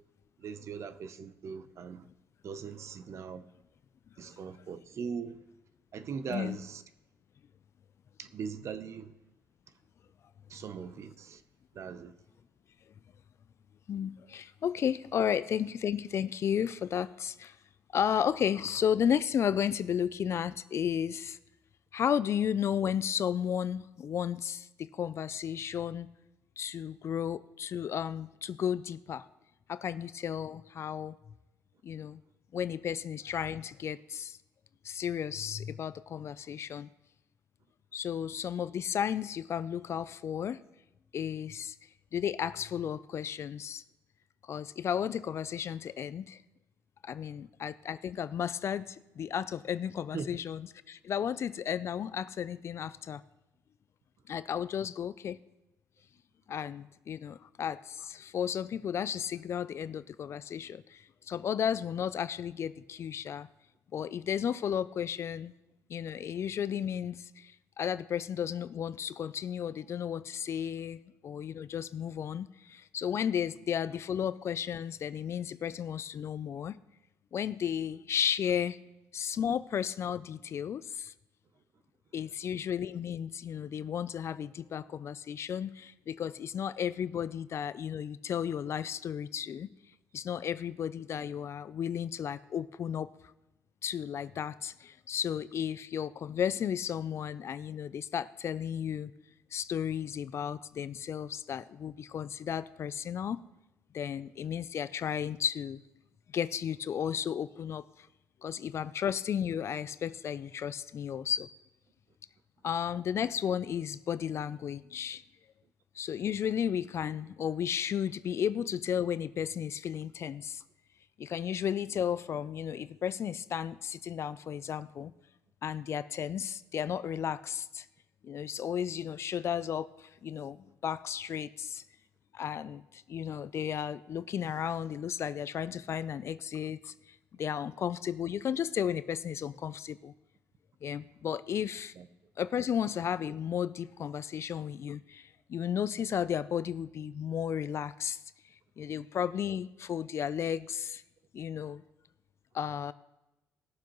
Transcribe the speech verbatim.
lets the other person think and doesn't signal discomfort. So I think Yeah. that's basically some of it. That's it. Okay. All right. Thank you. Thank you. Thank you for that. Uh, okay. So the next thing we're going to be looking at is how do you know when someone wants the conversation to grow to um to go deeper? How can you tell how you know when a person is trying to get serious about the conversation? So some of the signs you can look out for is, do they ask follow-up questions? Because if I want a conversation to end, I mean, I, I think I've mastered the art of ending conversations. If I want it to end, I won't ask anything after. Like I will just go, okay. And you know, that's for some people that should signal the end of the conversation. Some others will not actually get the cue, sha. But if there's no follow-up question, you know, it usually means either the person doesn't want to continue or they don't know what to say, or you know, just move on. So when there's there are the follow-up questions, then it means the person wants to know more. When they share small personal details, it usually means you know they want to have a deeper conversation, because it's not everybody that you know you tell your life story to. It's not everybody that you are willing to like open up to like that. So if you're conversing with someone and you know they start telling you stories about themselves that will be considered personal, then it means they are trying to get you to also open up, because if I'm trusting you, I expect that you trust me also. Um, the next one is body language. So usually we can or we should be able to tell when a person is feeling tense. You can usually tell from, you know, if a person is stand sitting down, for example, and they are tense, they are not relaxed. You know, it's always, you know, shoulders up, you know, back straight, and you know, they are looking around. It looks like they're trying to find an exit. They are uncomfortable. You can just tell when a person is uncomfortable. Yeah. But if a person wants to have a more deep conversation with you, you will notice how their body will be more relaxed. You know, they'll probably fold their legs, you know,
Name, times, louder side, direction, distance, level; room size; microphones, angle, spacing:
voice 1, 0.4-2.0 2.4-3.4 4.2-5.4 5.9-6.8 8.2-9.1 10.5-11.4 11.7-12.1 50.1-50.3 142.0-142.1, right 6 dB, 55° right, 0.7 m, -40 dB
voice 2, 6.3-6.6 13.9-17.6 17.9-21.4 21.9-26.1 26.6-29.3 29.7-31.2 31.8-32.2 32.5-34.4 34.8-36.9 37.9-40.6 41.1-41.8 42.1-43.8 44.4-46.4 47.0-53.2 54.3-55.4 56.5-63.5 63.9-65.5 65.9-76.8 77.3-78.8 79.1-81.1 82.1-89.7 90.1-93.1 93.8-99.1 99.5-103.4 103.9-105.8 106.3-108.1 108.4-111.5 112.6-115.2 116.0-120.6 121.2-125.1 125.6-127.9 128.2-130.6 130.8-131.8 132.3-140.1 140.8-141.9 142.4-148.2 148.8-151.0 151.3-151.8 152.5-152.9, left 8 dB, 50° left, 0.4 m, -33 dB
19.0 x 7.1 x 3.1 m
cardioid pair, 90°, 6 cm